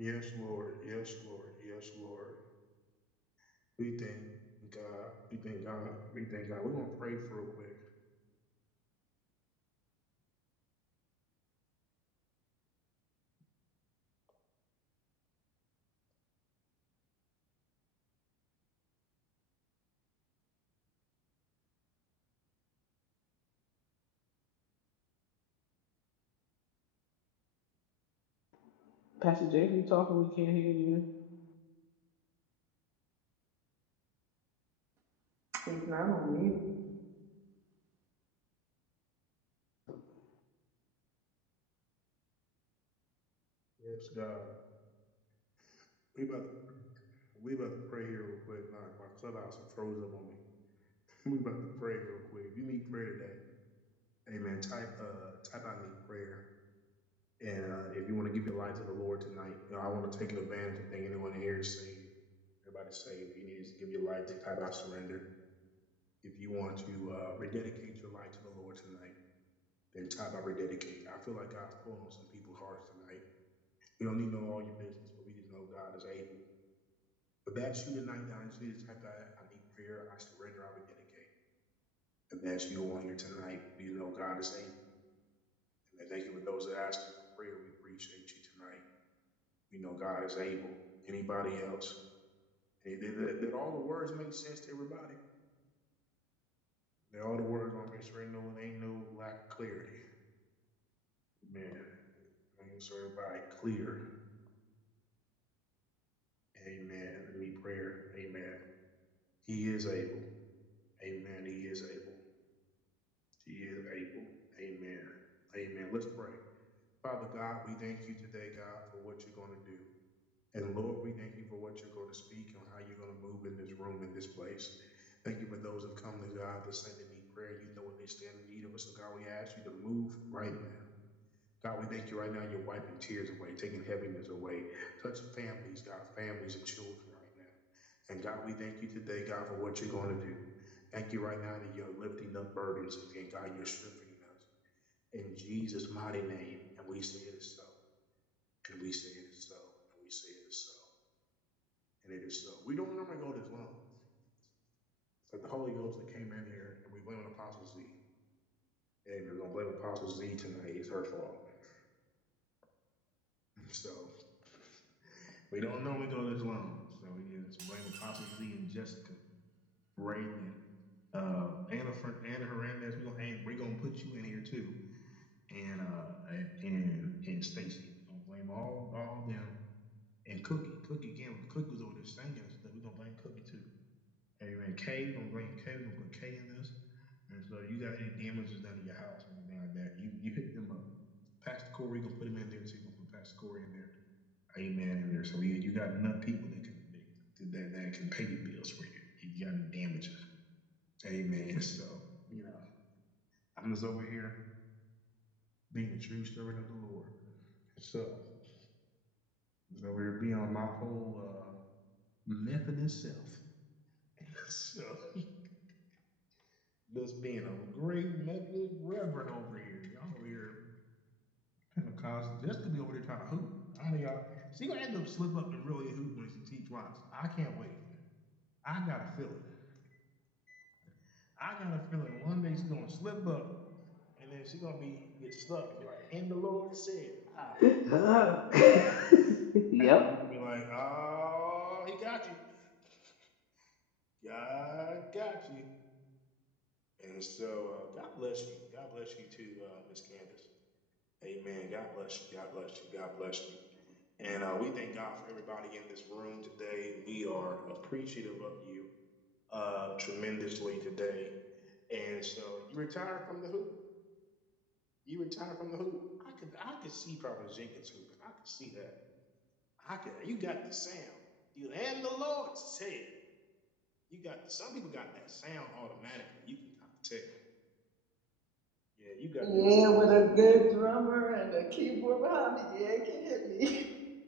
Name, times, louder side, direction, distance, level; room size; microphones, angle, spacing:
voice 1, 0.0-2.4 3.4-3.5 3.8-4.3 4.6-7.9 43.8-44.6 45.6-45.9 46.1-46.5 46.7-46.9 47.3-50.4 51.1-53.4 54.3-56.4 57.4-62.1 62.6-65.2 66.2-69.1 69.9-73.2 74.0-76.4 77.5-81.3 82.3-84.7 85.9-88.8 89.7-90.7 91.0-92.0 92.8-95.2 97.1-100.1 101.4-102.3 102.6-104.1 106.5-108.6 109.4-110.2 111.0-112.2 113.5-115.2 115.5-116.4 117.0-119.8 120.5-130.8 131.6-144.3 145.1-147.7 148.6-150.9 152.0-153.7 155.3-157.9 159.1-161.8 163.6-169.2 170.0-170.6 171.1-179.5 180.2-183.7 184.4-186.7 187.0-190.8 191.4-193.9 194.5-197.0 197.4-200.3 201.0-202.0 202.3-202.7 203.6-204.4 205.7-207.4 207.8-208.2 208.4-208.7 209.7-211.6 212.3-213.4 214.2-215.2 216.9-220.6 221.7-227.8 228.6-229.4 230.5-230.6 231.0-233.4 234.2-237.6 239.8-243.3 243.6-243.7 244.2-245.7 247.0-250.5 251.2-258.8 259.5-261.3 261.6-263.7 265.1-268.9 269.8-271.2 271.5-273.1 274.1-277.4 279.0-280.0, left 1 dB, 10° left, 0.6 m, -43 dB
voice 2, 29.2-31.1 237.6-240.1, left 12 dB, 65° left, 0.4 m, -26 dB
voice 3, 35.7-36.6 279.4-283.8, right 4 dB, 25° right, 1.1 m, -28 dB
sound 1, 167.6-168.6, right 6 dB, 55° right, 1.7 m, -52 dB
13.5 x 5.6 x 2.4 m
supercardioid pair, 165°, 11 cm